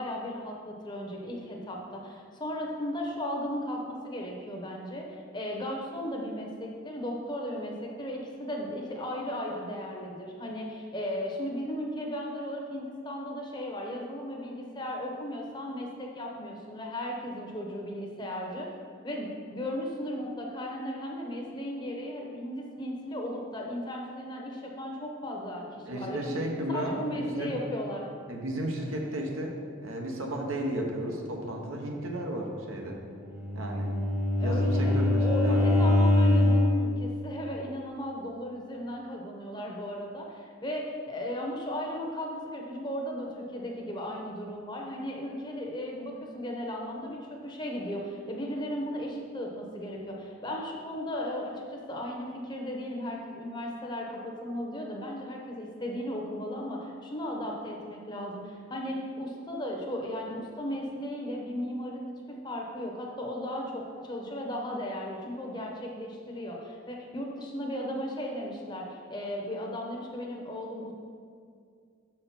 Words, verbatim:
bayağı bir rahatlatır önceki ilk etapta. Sonrasında şu algının kalkması gerekiyor bence. E, garson da bir meslektir, doktor da bir meslektir ve ikisi de işte ayrı ayrı değerlidir. Hani e, şimdi bizim ülkeye benzer olarak Hindistan'da da şey var, yazılım ve bilgisayar okumuyorsan meslek yapmıyorsun ve herkesin çocuğu bilgisayarcı. Ve görmüşsündür mutlaka hem de hem de mesleğin gereği Hindis, Hintli olup da internet üzerinden iş yapan çok fazla kişi var. İşte şey Sadece bu Kübra, mesleği işte yapıyorlar. e, bizim şirkette işte e, bir sabah daily yapıyoruz toplantıda. Hintliler var şeyde. Yani yazılım Öyle. sektöründe. O ülke Yani tamamen yazılım ülkesi ve inanılmaz dolar üzerinden kazanıyorlar bu arada. Ve e, ama şu ayrımın kalkması gerekiyor. Çünkü orada da Türkiye'deki gibi aynı durum var. Hani ülke e, bakıyorsun genel anlamda bir çöküşe gidiyor. E, birilerinin bunu eşit dağıtması gerekiyor. Ben şu konuda e, açıkçası aynı fikirde değilim. Herkes üniversiteler kapatılmalı diyor da bence herkes istediğini okumalı ama şunu adapte etmek lazım. Hani usta da çok yani usta mesleğiyle bir mimarın hiçbir farkı yok. Hatta o daha çok çalışıyor ve daha değerli. Çünkü o gerçekleştiriyor. Ve yurt dışında bir adama şey demişler. E, bir adam demiş ki benim oğlum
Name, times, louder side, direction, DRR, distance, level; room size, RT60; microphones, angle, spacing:
voice 1, 0.0-18.7 19.0-26.3 26.7-28.0 34.4-70.9, equal, 20° left, -1 dB, 0.8 m, -36 dB
voice 2, 25.8-27.5 28.3-29.6 29.8-33.0 33.5-33.9 34.4-35.7, right 1 dB, 80° right, 0 dB, 0.9 m, -33 dB
Bowed string instrument, 33.2-36.9, left 1 dB, 10° right, 0.8 m, -23 dB
6.6 x 4.4 x 5.7 m, 2.2 s
head